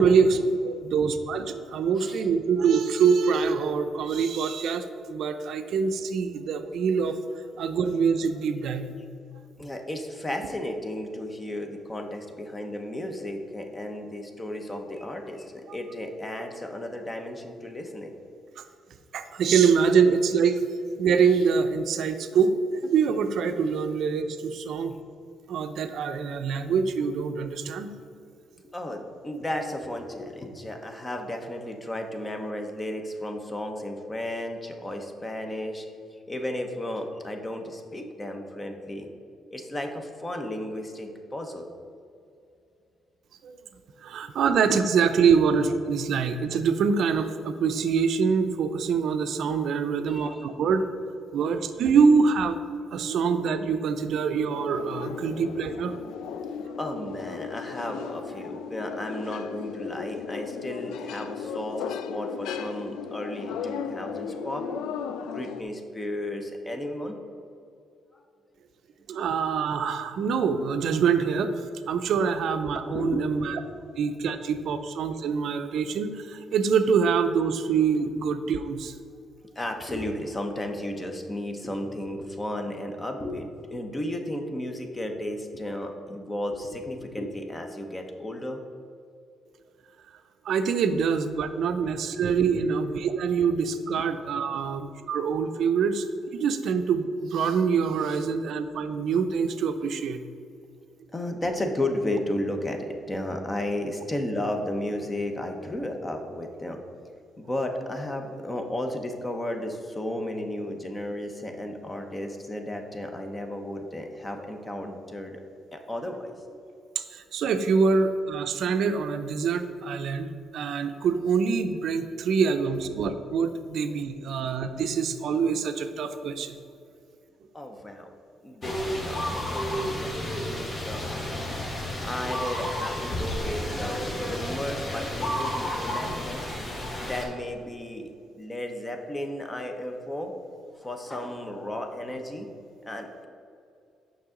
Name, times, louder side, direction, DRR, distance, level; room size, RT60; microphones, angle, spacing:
voice 1, 0.0-7.2 7.6-8.9 15.7-15.8 18.6-18.7 19.1-20.6 21.0-22.5 22.8-24.9 25.5-27.9 43.4-43.6 44.0-50.8 51.3-55.9 69.1-73.6 74.0-78.9 90.4-100.2 117.0-120.3 120.5-126.6, right 6 dB, 70° right, 9 dB, 0.5 m, -25 dB
voice 2, 9.6-18.1 28.6-35.9 36.3-39.1 39.5-41.7 45.5-45.6 50.0-50.5 51.8-51.9 56.8-64.7 65.3-67.2 68.1-68.2 72.8-73.3 73.6-73.8 74.5-74.6 79.6-88.6 92.6-92.7 94.5-94.7 95.0-95.1 101.1-106.8 107.4-115.4 115.7-116.3 122.9-123.0 127.5-128.1 128.4-131.5 132.0-136.4 137.0-140.3 140.7-142.6 142.8-143.3, left 1 dB, 20° left, 4 dB, 0.8 m, -34 dB
sound 1, 54.5-65.6, left 6 dB, 90° left, 0.3 m, -36 dB
sound 2, 128.6-137.3, left 1 dB, 35° left, 1.4 m, -31 dB
6.9 x 5.4 x 3.8 m, 2.5 s
cardioid pair, 90°, 0 cm